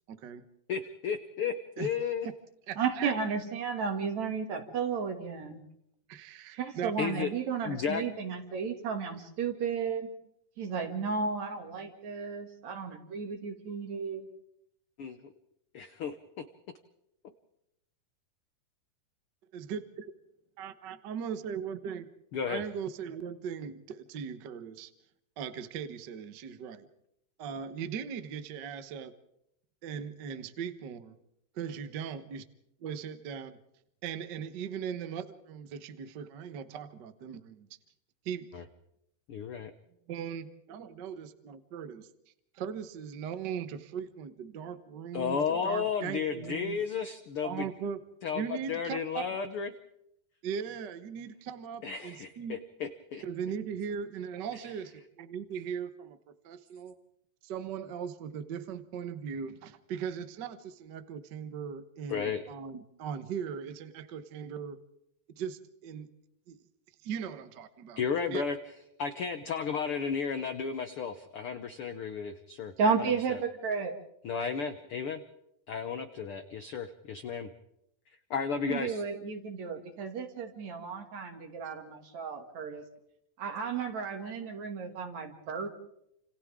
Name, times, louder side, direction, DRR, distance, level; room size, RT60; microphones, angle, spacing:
voice 1, 0.1-0.4 1.8-1.9 2.7-3.1 6.1-7.1 19.5-20.1 20.6-22.1 22.5-24.9 25.4-26.9 27.4-29.1 29.8-31.1 31.5-32.4 32.8-33.6 34.0-37.7 38.2-38.5 40.1-42.1 42.5-46.8 47.4-48.0 48.3-49.2 50.4-52.6 53.2-57.0 57.4-64.8 65.3-66.1 66.5-66.6 67.0-68.4, right 7 dB, 85° right, 11 dB, 0.9 m, -39 dB
voice 2, 0.7-2.3 7.0-7.3 7.6-8.0 15.0-15.3 15.7-16.4 22.3-22.6 38.5-38.6 39.3-39.7 45.1-47.7 48.2-49.7 51.8-53.2 62.1-62.4 68.0-68.6 69.0-72.7 73.0-73.4 74.2-75.2 75.7-77.5 78.3-79.0, left 6 dB, 85° left, 9 dB, 1.2 m, -33 dB
voice 3, 2.8-5.6 6.5-10.1 10.6-14.3 72.8-74.0 78.7-82.8 83.4-85.7, right 5 dB, 55° right, 4 dB, 3.6 m, -33 dB
29.5 x 27.5 x 3.7 m, 0.79 s
omnidirectional pair, 4.0 m